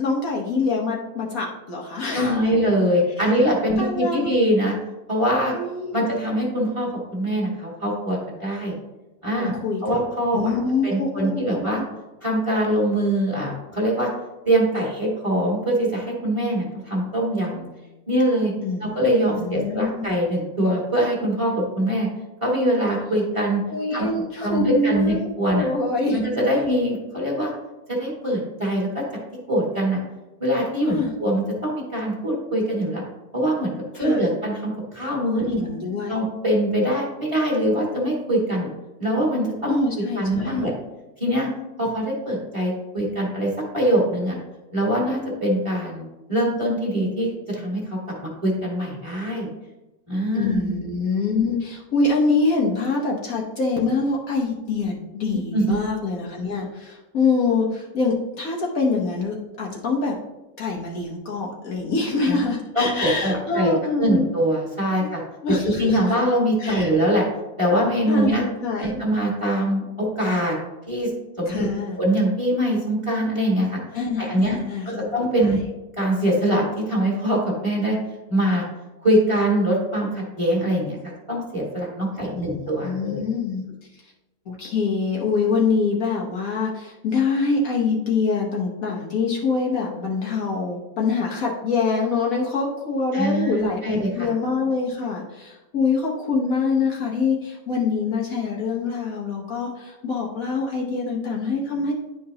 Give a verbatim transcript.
น้องไก่ที่เลี้ยงมา มาจับเหรอคะ? ใช่เลย อันนี้แหละเป็นวอิธีที่ดีนะ เพราะว่าอืมันจะทำให้คุณพ่อกับคุณแม่น่ะเขาเข้าครัวกันได้ อา เพราะวคุยก่ัน าพ่ออือะจะเป็นคนที่แบบว่าม ทำการลงมือ อ่า เขาเรียกว่าเตรียมไก่ให้พร้อม เพื่อที่จะให้คุณแม่เนี่ยเขาทำต้มยำ เนี่ยเลย อืเราก็เลยยอมเสียสละไก่ หนึ่ง ตัว เพื่อให้คุณพ่อกับคุณแม่เขามีเวลาคุยกัน อุ๊ย ทเอ็ำกิจนดกรรมู ด้วยกันในครัวโอ๊น่ะ ย มันก็จะได้มี เขาเรียกว่าจะได้เปิดใจ แล้วก็จากที่โกรธกันน่ะ เวลาที่อยู่ในครัวมันจะต้องมีการพูดคุยกันอยู่แล้ว เพราะว่าเหมือนกับชค่่วยเหลือะ กันทำกับข้าวมื้อหนึ่งเห็อะ นด้วย เราเป็นไปได้ ไม่ได้เลยว่าจะไม่คุยกัน เราว่ามันจะต้เออ องคุใยกันช่ ๆ บ้างแหละ ทีเนี้ยพอเขาได้เปิดใจคุยกันอะไรสักประโยคหนึ่งอะ เราว่าน่าจะเป็นการเริ่มต้นที่ดีที่จะทำให้เขากลับมาคุยกันใหม่ได้ ออืา ม อุ๊ย อันนี้เห็นภาพแบบชัดเจนมาก แล้วไอเดียดีมากเลยนะคะเนี่ย เออ อย่าง ถ้าจะเป็นอย่างงั้น ร อาจจะต้องแบบไก่มาเลี้ยงก่อน อะไรอย่าง งี้ไหมคะ? ต้องเสียสละเอไก่สัก หนึ่ง อ ๆ ตัว ใช่ค่ะ แต่จริง ๆ อะบ้านเรามีไก่อยู่แล้วแหละ แต่ว่าเมนูเนี้ยใชมันจะ่ มาตามโอกาสที่สมคเห่ตุสมผะ ล อย่างปีใหม่ สงกรานต์ อะไรอย่างเงี้ยค่ะ อา แต่อันเนี้ยก็ๆ เขจะ้าต้องเใปจ ็นการเสียสละที่ทำให้พ่อกับแม่ได้มาคุยกัน ลดความขัดแย้ง อะไรอย่างเงี้ยค่ะ ต้องเสียสละน้องไก่ หนึ่ง ตัวอืเลย ม โอเค อุ๊ย วันนี้แบบว่าได้ไอเดียต่าง ๆ ที่ช่วยแบบบรรเทาปัญหาขัดแย้งเนาะในครอบครัวอไา ด้ โอ้โฮ หลายใช่ไอเดเลยคี่ะ ยมากเลยค่ะ อุ๊ย ขอบคุณมากนะคะที่วันนี้มาแชร์เรื่องราว แล้วก็บอกเล่าไอเดียต่าง ๆ ให้ ทำให้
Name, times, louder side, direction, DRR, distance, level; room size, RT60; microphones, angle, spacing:
voice 1, 0.0-2.4 3.2-3.3 3.8-4.4 5.5-6.0 9.4-10.0 10.3-11.8 18.6-18.8 19.3-20.1 23.7-26.2 30.9-31.1 33.9-34.3 35.6-36.2 39.6-40.7 50.3-60.1 60.6-64.3 65.0-65.1 65.4-66.1 66.6-66.9 68.1-69.0 71.5-72.0 73.9-75.0 75.4-75.6 82.3-83.6 84.5-101.9, left 4 dB, 60° left, -2 dB, 1.3 m, -25 dB
voice 2, 2.1-4.7 5.1-5.5 5.9-8.8 9.2-9.5 9.8-10.6 10.8-11.8 12.2-14.1 14.5-17.6 18.1-18.5 18.8-22.1 22.4-23.6 23.9-24.1 24.4-25.7 26.1-27.5 27.9-29.0 29.5-30.0 30.4-33.0 33.3-35.7 36.1-38.7 39.0-39.8 40.1-40.7 41.2-41.5 41.8-44.4 44.7-46.0 46.3-48.0 48.4-49.5 50.1-50.8 55.5-55.8 62.2-62.4 62.8-63.7 64.0-65.2 65.6-67.2 67.6-68.4 68.8-70.6 70.9-71.1 71.4-73.8 74.2-74.6 74.9-75.6 76.0-78.0 78.3-78.6 79.0-83.2 93.1-94.3, right 1 dB, 20° right, -4 dB, 1.8 m, -23 dB
10.5 x 4.8 x 2.8 m, 1.1 s
omnidirectional pair, 1.7 m